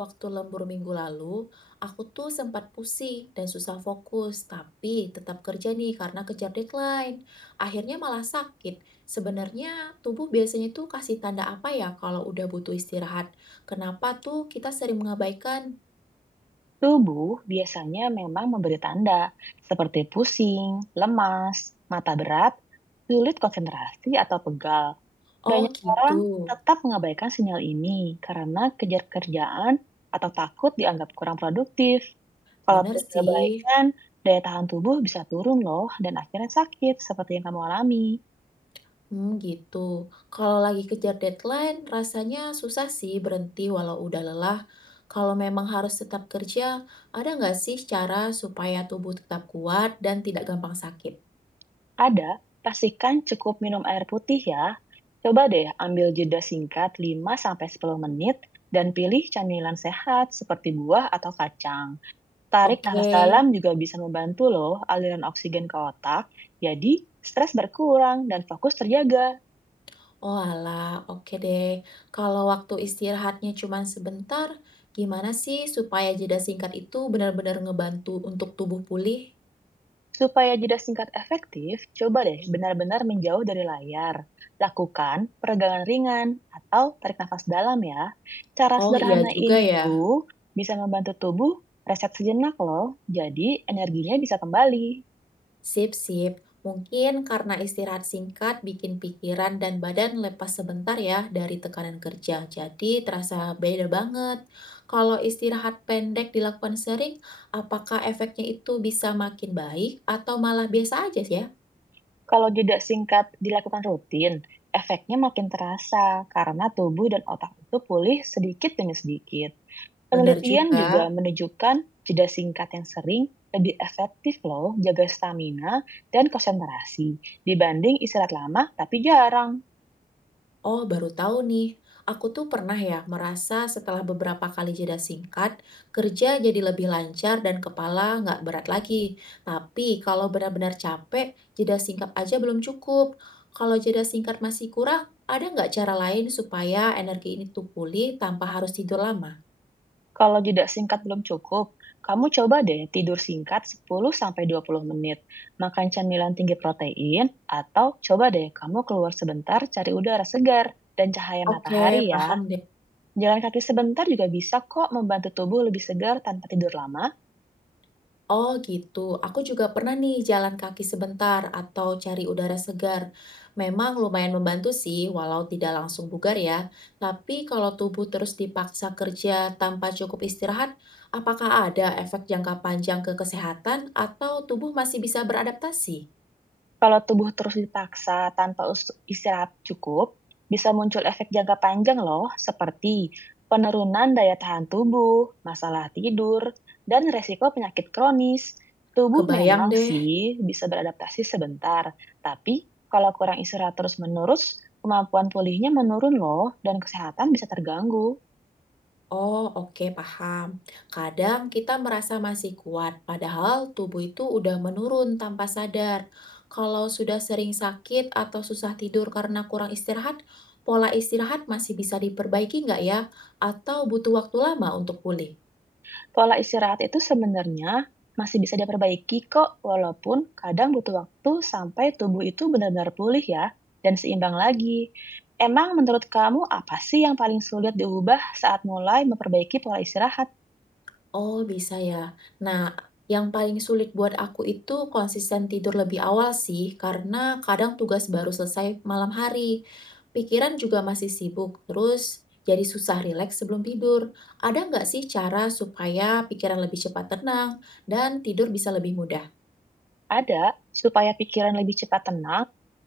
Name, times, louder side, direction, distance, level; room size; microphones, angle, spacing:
voice 1, 0.0-1.4 1.8-1.9 2.2-2.5 2.8-5.1 5.5-8.5 9.1-15.7 25.4-25.7 26.1-26.5 32.7-33.6 39.1-40.0 40.3-50.9 62.9-63.4 70.2-74.6 75.0-79.3 88.8-89.9 95.7-96.3 96.6-111.5 120.1-121.0 130.6-131.7 132.1-141.3 141.6-149.4 161.5-162.6 168.3-186.0 199.2-200.0 209.1-225.3 241.1-242.7 243.1-252.2 252.5-259.3, left 3 dB, 30° left, 1.9 m, -27 dB
voice 2, 16.8-22.5 23.1-24.9 25.5-29.8 30.2-32.1 32.7-32.9 33.1-33.9 34.2-38.2 52.0-52.4 52.6-54.8 55.2-58.4 58.7-62.1 62.5-69.4 80.1-84.2 84.6-86.4 86.7-90.2 90.6-91.6 91.9-95.0 112.3-114.4 114.7-123.3 123.5-129.6 150.2-160.7 161.0-162.4 163.2-167.1 186.8-190.1 190.5-196.5 196.9-198.5 199.0-201.9 202.2-202.6 202.9-208.2 225.8-227.9 228.2-233.5 233.8-240.3 260.1-262.4, right 3 dB, 15° right, 0.3 m, -23 dB
10.5 x 6.7 x 2.4 m
wide cardioid pair, 80°, 16 cm